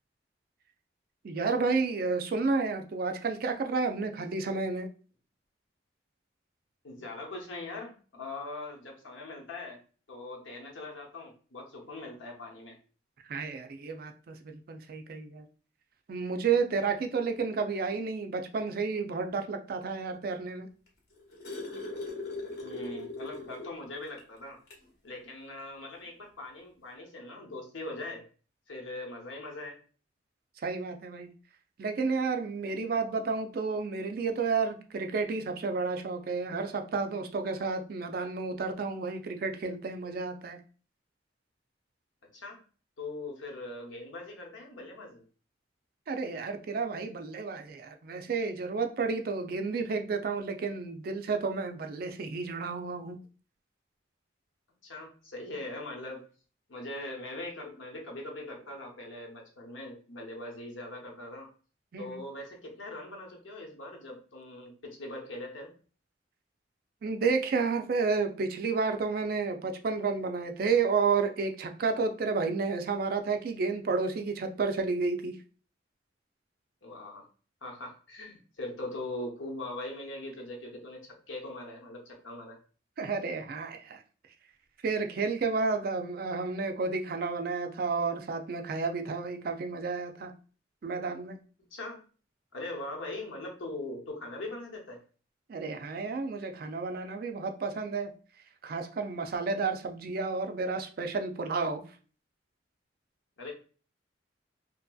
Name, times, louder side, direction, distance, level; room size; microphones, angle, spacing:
voice 1, 1.2-4.9 13.3-15.5 16.1-20.7 30.6-31.3 31.8-40.6 46.1-53.2 61.9-62.2 67.0-75.4 83.0-84.0 84.8-90.3 90.8-91.4 95.5-98.1 98.6-101.8, right 4 dB, 50° right, 0.3 m, -31 dB
voice 2, 6.8-9.8 10.1-12.8 22.6-24.6 25.0-28.2 28.7-29.8 42.3-42.6 43.0-45.2 54.8-56.2 56.7-61.5 62.0-65.7 76.8-77.2 77.6-81.0 81.3-82.6 91.7-92.0 92.5-95.0 103.4-103.5, left 2 dB, 90° left, 0.9 m, -41 dB
sound 1, 20.9-23.8 24.2-24.3 24.7-24.9 26.0-26.1, left 2 dB, 55° left, 0.8 m, -39 dB
2.8 x 2.6 x 2.3 m
head